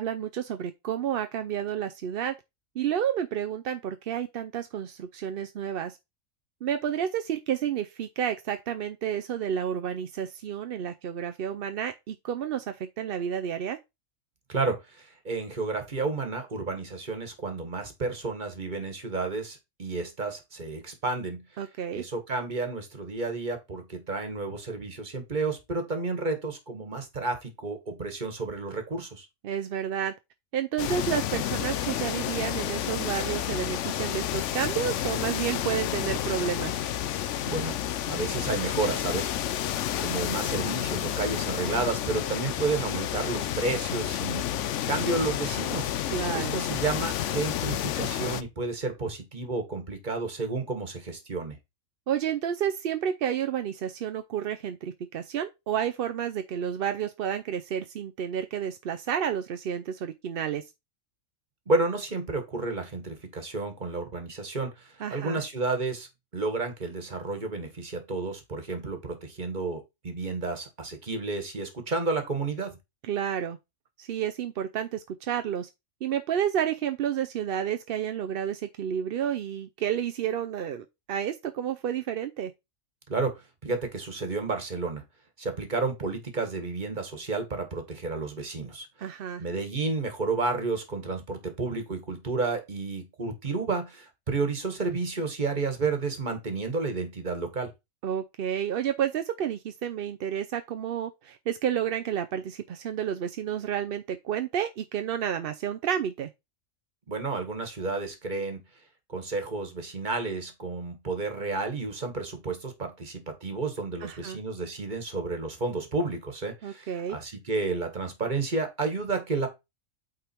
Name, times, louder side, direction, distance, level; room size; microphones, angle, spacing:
voice 1, 0.0-2.3 2.8-6.0 6.6-13.8 21.6-22.0 29.4-30.1 30.5-36.7 46.1-46.6 52.1-60.6 65.0-65.4 73.0-73.6 74.0-75.7 76.0-82.5 89.0-89.4 98.0-106.3 114.0-114.4 116.6-117.2, right 9 dB, 60° right, 0.6 m, -30 dB
voice 2, 14.5-21.4 21.9-29.2 37.5-37.8 38.1-39.6 40.0-45.9 46.3-51.6 61.7-66.1 66.3-72.7 83.1-83.3 83.6-85.0 85.4-88.9 89.4-97.7 107.1-108.6 109.1-119.5, right 3 dB, 35° right, 1.6 m, -31 dB
sound 1, 30.8-48.4, left 11 dB, 70° left, 0.9 m, -30 dB
8.6 x 3.5 x 4.4 m
omnidirectional pair, 1.4 m